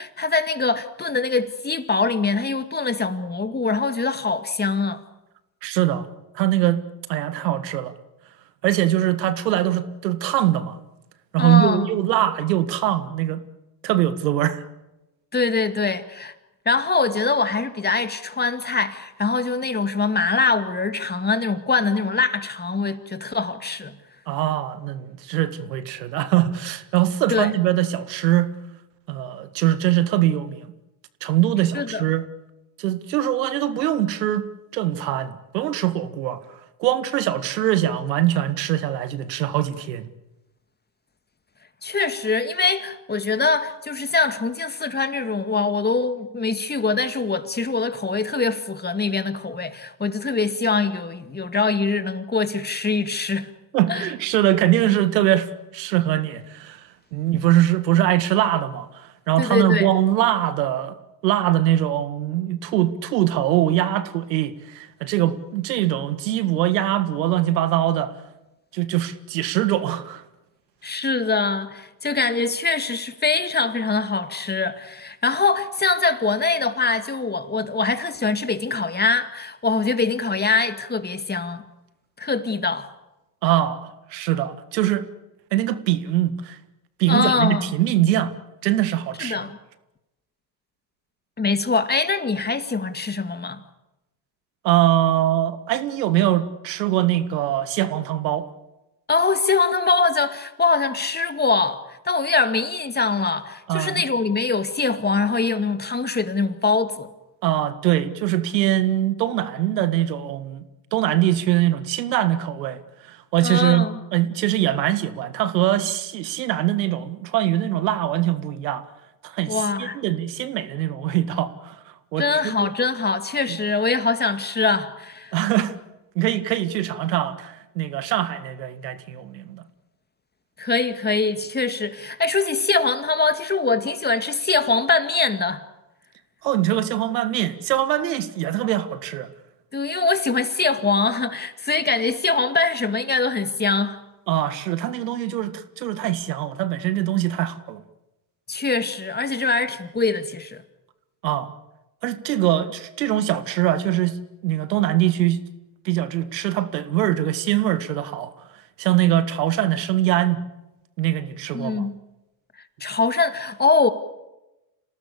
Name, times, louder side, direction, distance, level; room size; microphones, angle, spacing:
voice 1, 0.0-5.0 11.4-11.9 15.3-16.3 16.7-24.0 27.3-27.5 31.7-32.0 41.8-53.5 53.9-54.1 59.4-59.9 70.8-81.6 82.2-82.9 87.1-87.7 89.2-89.5 91.4-93.6 99.1-107.1 113.4-114.0 119.5-120.0 122.2-125.3 130.6-135.6 139.7-144.0 148.5-150.6 161.5-162.0 162.8-163.9, left 4 dB, 20° left, 2.2 m, -23 dB
voice 2, 5.6-6.1 6.4-6.8 7.1-7.9 8.6-10.8 11.3-13.4 13.8-14.6 24.3-28.5 29.1-30.7 31.2-32.2 32.8-34.4 34.7-36.4 36.8-40.1 53.7-56.8 57.1-61.0 61.2-68.1 68.7-70.2 83.4-85.0 85.5-86.6 87.0-88.4 88.6-89.5 94.6-98.5 103.7-104.0 107.4-110.6 110.9-112.8 113.1-118.8 119.2-121.8 122.1-122.7 123.5-123.6 125.3-125.7 126.2-129.6 136.4-139.3 144.3-147.8 151.2-151.5 152.0-154.2 154.4-155.4 155.9-158.3 158.8-160.4 161.0-161.9, right 13 dB, 80° right, 1.8 m, -22 dB
27.0 x 18.0 x 8.5 m
hypercardioid pair, 70°, 50 cm